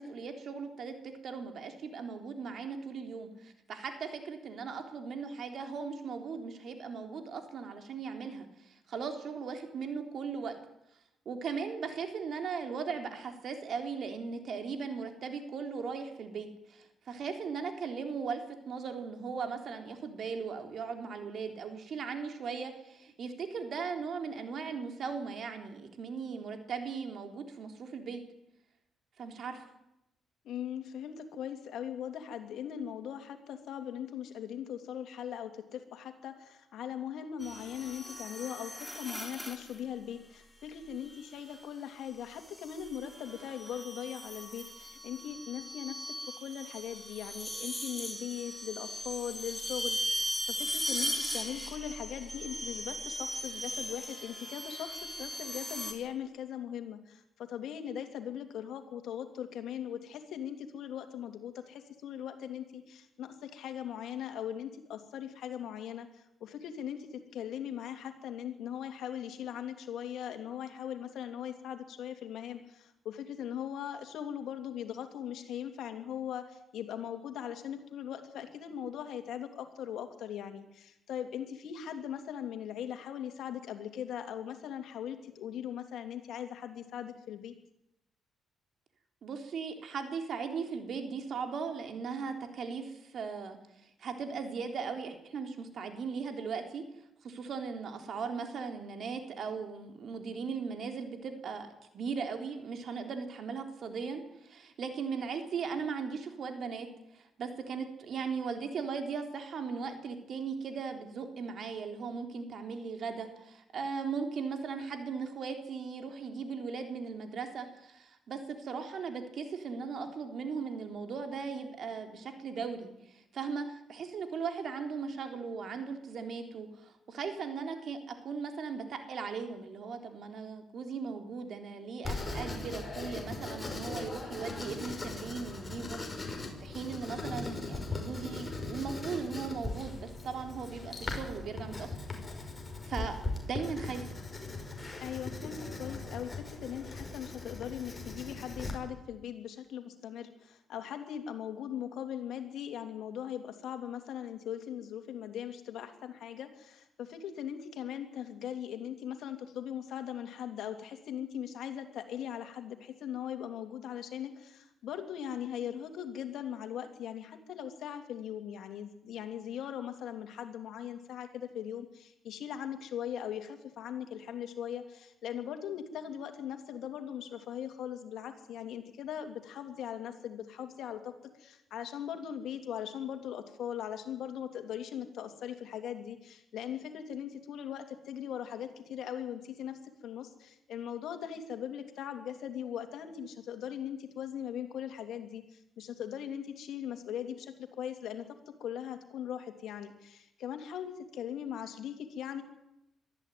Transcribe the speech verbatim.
مسؤوليات شغله ابتدت تكتر وما بقاش يبقى موجود معانا طول اليوم، فحتى فكرة ان انا اطلب منه حاجة هو مش موجود، مش هيبقى موجود اصلا علشان يعملها، خلاص شغله واخد منه كل وقته. وكمان بخاف ان انا الوضع بقى حساس قوي لان تقريبا مرتبي كله رايح في البيت، فخاف ان انا اكلمه والفت نظره ان هو مثلا ياخد باله او يقعد مع الولاد او يشيل عني شوية، يفتكر ده نوع من انواع المساومة، يعني اكمني مرتبي موجود في مصروف البيت. فمش عارفة. إمم، فهمتِك كويس أوي، واضح قد إيه إن الموضوع حتى صعب إن أنتم مش قادرين توصلوا لحل أو تتفقوا حتى على مهمة معيّنة إن أنتم تعملوها أو خطة معيّنة تمشّوا بيها البيت، فكرة إن أنتِ شايلة كل حاجة، حتى كمان المرتب بتاعِك برضه ضايع على البيت، أنتِ ناسية نفسِك في كل الحاجات دي، يعني أنتِ من البيت للأطفال للشغل، ففكرة إن أنتِ بتعملي كل الحاجات دي أنتِ مش بس شخص في جسد واحد، أنتِ كذا شخص في نفس الجسد بيعمل كذا مهمة. فطبيعي إن ده يسبب لِك إرهاق وتوتر كمان، وتحسي إن أنتِ طول الوقت مضغوطة، تحسي طول الوقت إن أنتِ ناقصِك حاجة معيّنة أو إن أنتِ تقصّري في حاجة معيّنة، وفكرة إن أنتِ تتكلمي معاه حتى إن أنتِ إن هو يحاول يشيل عنِّك شوية، إن هو يحاول مثلًا إن هو يساعدِك شوية في المهام، وفكرة إن هو شغله برضه بيضغطه ومش هينفع إن هو يبقى موجود علشانِك طول الوقت، فأكيد الموضوع هيتعبِك أكتر وأكتر يعني. طيب أنتِ في حد مثلًا من العيلة حاول يساعدِك قبل كده، أو مثلًا حاولتِ تقولي له مثلًا إن أنتِ عايزة حد يساعدِك في البيت؟ بُصّي، حد يساعدني في البيت دي صعبة، لإنها تكاليف آه، هتبقى زيادة أوي إحنا مش مستعدين ليها دلوقتي، خصوصًا إن أسعار مثلًا النانات أو مديرين المنازل بتبقى كبيرة أوي، مش هنقدر نتحمّلها اقتصاديًا. لكن من عيلتي أنا ما عنديش أخوات بنات، بس كانت يعني والدتي الله يديها الصحة من وقت للتاني كده بتزُق معايا، اللي هو ممكن تعمل لي غدا، آآ ممكن مثلًا حد من إخواتي يروح يجيب الولاد من المدرسة. بس بصراحة أنا باتكسف إن أنا أطلب منهم إن الموضوع ده يبقى بشكل دوري، فاهمة؟ باحس إن كل واحد عنده مشاغله وعنده التزاماته، وخايفة إن أنا ك أكون مثلًا باتقِّل عليهم، اللي هو طب ما أنا جوزي موجود، أنا ليه أج أجبر أخويا مثلًا إن هو يروح يودّي ابني التمرين ويجيبه، في حين إن مثلًا يعني جوزي المفروض إن هو موجود، بس طبعًا هو بيبقى في الشغل وبيرجع متأخر، فدايمًا خايفة. أيوه فهمتِك كويس أوي، فكرة إن أنتِ حتى مش هتقدري إنِّك تجيبي حد يساعدِك في البيت بشكل مستمر، أو حد يبقى موجود مقابل مادي، يعني الموضوع هيبقى صعب مثلًا أنتِ قُلتِ إن الظروف المادية مش هتبقى أحسن حاجة، ففكرة إن أنتِ كمان تخجلي إن أنتِ مثلًا تطلبي مساعدة من حد، أو تحسي إن أنتِ مش عايزة تتقِّلي على حد بحيث إن هو يبقى موجود علشانِك، برضه يعني هيرهقِك جدًا مع الوقت، يعني حتى لو ساعة في اليوم، يعني ز يعني زيارة مثلًا من حد معيّن ساعة كده في اليوم، يشيل عنِّك شوية أو يخفف عنِّك الحمل شوية. لإن برضه إنِّك تاخدي وقت لنفسِك ده برضه مش رفاهية خالص، بالعكس يعني أنتِ كده بتحافظي على نفسِك، بتحافظي على طاقتِك، علشان برضه البيت وعلشان برضه الأطفال، علشان برضه ما تقدريش إنِّك تقصّري في الحاجات دي، لإن فكرة إن أنتِ طول الوقت بتجري ورا حاجات كتيرة أوي ونسيتِ نفسِك في النُص، الموضوع ده هيسبب لِك تعب جسدي، ووقتها أنتِ مش هتقدري إن أنتِ توازني ما بين كل الحاجات دي، مش هتقدري إن أنتِ تشيلي المسؤولية دي بشكل كويس، لإن طاقتِك كلّها هتكون راحت يعني. كمان حاولي تتكلمي مع شريكِك يعني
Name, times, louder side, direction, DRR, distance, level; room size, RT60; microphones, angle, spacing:
voice 1, 0.0-10.6 11.3-28.2 29.2-29.6 89.2-93.6 94.0-96.8 97.2-101.7 101.9-106.9 107.1-142.0 142.8-143.2 143.4-144.1, right 5 dB, 60° right, 5 dB, 3.6 m, -38 dB
voice 2, 30.4-46.0 46.4-87.5 145.0-181.1 181.4-198.3 198.6-202.4, left 9 dB, 75° left, 6 dB, 2.9 m, -40 dB
long glass break in reverse, 37.4-39.8 41.2-41.6 42.4-55.9, equal, ahead, 4.9 m, -38 dB
Writing, 132.0-148.7, left 2 dB, 20° left, 5.7 m, -39 dB
22.5 x 14.0 x 9.3 m, 0.85 s
cardioid pair, 90°, 0 cm